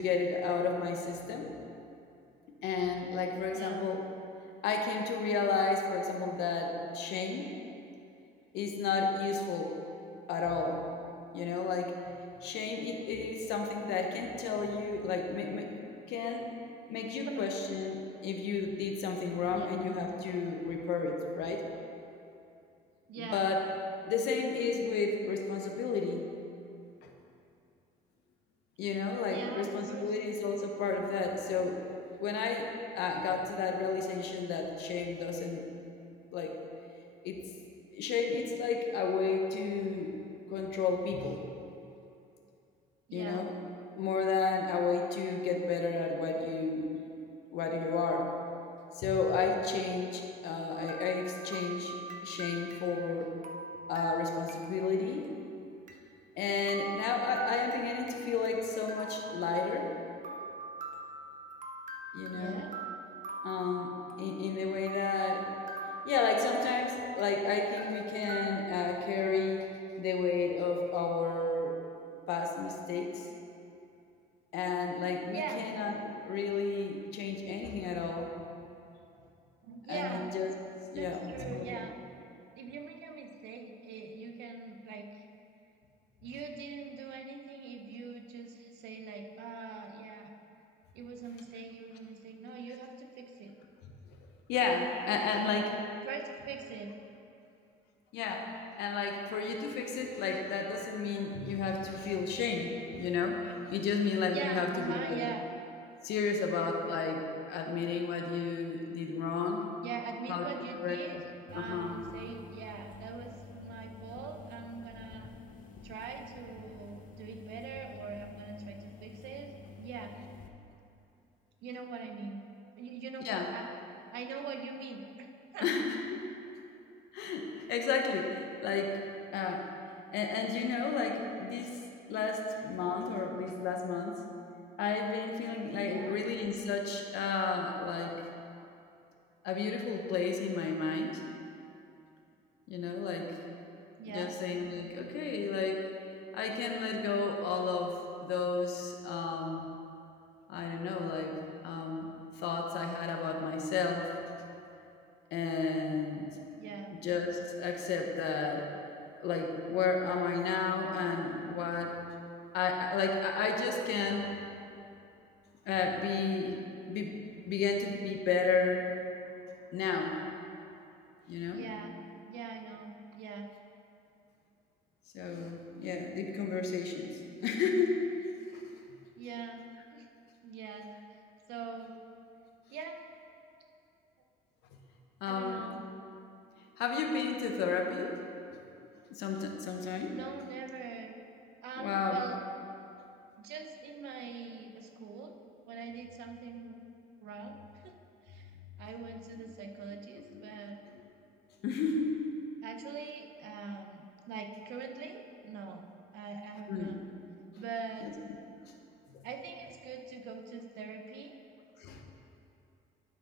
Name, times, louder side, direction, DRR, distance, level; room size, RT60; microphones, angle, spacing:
voice 1, 0.0-1.5 2.6-4.0 4.6-7.5 8.5-9.7 10.3-10.8 11.3-12.0 12.4-15.7 16.1-16.5 16.9-21.7 23.2-23.6 24.1-26.3 27.0-27.1 28.8-31.8 32.2-35.6 36.3-36.6 37.2-37.4 37.9-40.1 40.5-41.4 43.1-43.5 43.9-47.0 47.5-48.3 48.9-53.3 53.9-55.3 56.4-59.9 62.1-62.7 63.4-65.5 66.0-69.6 70.0-71.8 72.3-73.3 74.5-78.3 79.9-80.5 80.9-81.9 94.1-94.2 94.5-95.7 98.1-98.5 98.8-105.2 106.0-107.2 107.5-109.7 110.3-110.5 110.8-111.2 111.5-112.0 123.2-123.5 125.6-126.2 127.1-129.0 129.3-129.7 130.1-131.8 132.1-134.2 134.8-138.3 139.4-141.2 142.7-143.4 144.1-145.8 146.3-149.7 150.5-151.3 151.6-152.1 152.4-154.1 155.3-156.3 156.9-158.7 159.2-161.9 162.5-164.3 165.7-166.6 166.9-167.1 167.4-168.9 169.7-170.2 171.3-171.7 175.1-178.0 178.5-178.6 185.2-185.7 186.8-188.2 189.1-190.1 191.8-192.2 200.3-200.5 201.6-202.1 206.7-206.9 208.0-208.1 209.1-209.3 211.8-212.0, left 5 dB, 85° left, 3 dB, 0.9 m, -32 dB
voice 2, 3.5-3.9 17.2-17.6 19.5-19.7 23.1-23.5 29.3-30.1 43.1-43.4 56.8-56.9 62.3-62.7 75.3-75.7 79.6-80.3 80.9-81.9 82.6-85.2 86.2-90.3 90.9-93.5 95.3-95.8 96.0-96.9 104.3-105.4 109.8-111.2 111.5-115.3 115.8-120.1 121.6-122.4 122.8-123.6 124.1-125.3 125.5-125.7 135.9-136.2 144.0-144.3 156.6-157.0 171.5-172.0 172.2-173.5 179.2-179.6 179.9-180.1 180.4-180.9 181.5-182.0 182.7-183.0 185.3-185.9 190.1-191.2 191.6-192.4 193.4-195.3 195.7-196.8 197.2-197.9 198.2-198.5 198.8-200.8 202.6-205.9 206.1-207.0 207.6-208.1 209.2-211.4, right 5 dB, 85° right, 5 dB, 0.8 m, -43 dB
sound 1, 50.7-54.9 55.2-55.3 55.9-56.0 56.6-58.6 58.9-59.9 60.2-64.4 64.9-67.4 67.8-68.5, right 2 dB, 50° right, 0.8 m, -43 dB
sound 2, 111.5-120.5, left 5 dB, 55° left, 0.6 m, -50 dB
12.0 x 5.0 x 3.8 m, 2.6 s
cardioid pair, 110°, 17 cm